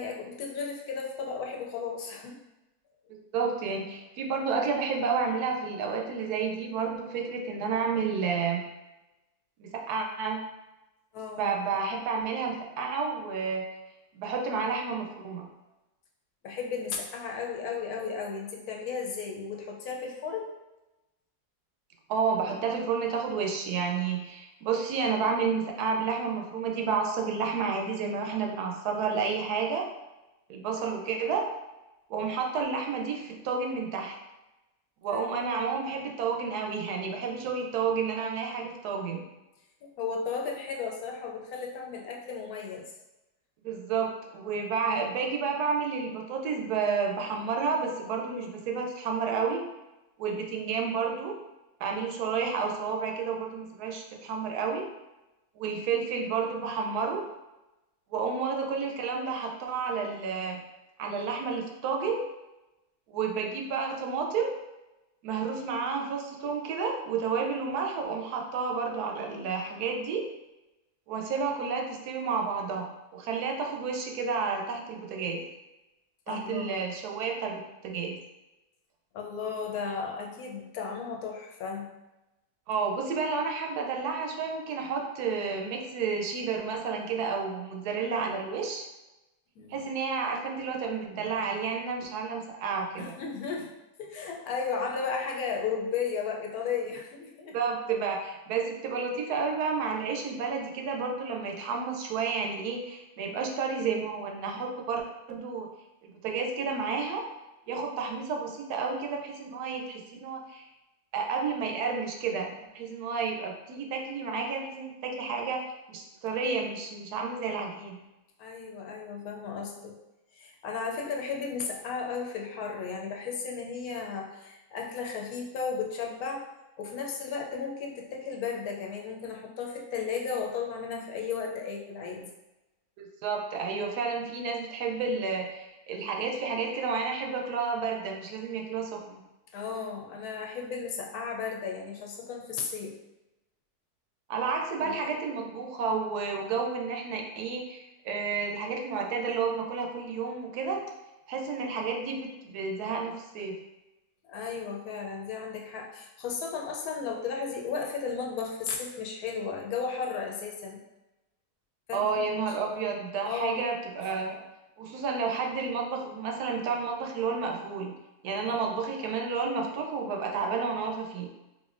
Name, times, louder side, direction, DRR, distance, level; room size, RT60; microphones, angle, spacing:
voice 1, 0.0-2.4 11.1-11.5 16.4-20.5 35.1-35.2 39.8-42.9 76.3-76.8 79.1-81.9 89.6-89.8 93.0-93.7 94.0-97.6 118.4-120.0 120.3-126.5 126.8-132.3 139.5-143.0 144.8-145.0 154.2-160.8 161.9-162.8 163.2-163.6 168.5-168.6, left 5 dB, 80° left, 0 dB, 1.1 m, -34 dB
voice 2, 3.1-8.7 9.6-10.4 11.4-13.7 14.1-15.5 22.1-29.9 30.5-31.5 32.1-34.2 35.0-39.2 43.6-49.6 50.2-51.3 51.8-54.9 55.6-57.3 58.1-60.6 61.0-62.3 63.1-64.6 65.2-70.3 71.1-75.4 76.3-78.2 82.7-88.9 89.7-93.2 97.5-105.7 106.0-107.3 107.7-110.7 111.1-118.0 133.0-139.2 144.3-150.8 151.3-153.6 161.9-164.4 164.8-167.9 168.2-171.3, right 5 dB, 85° right, 2 dB, 1.1 m, -31 dB
4.1 x 2.6 x 2.5 m, 0.97 s
omnidirectional pair, 1.6 m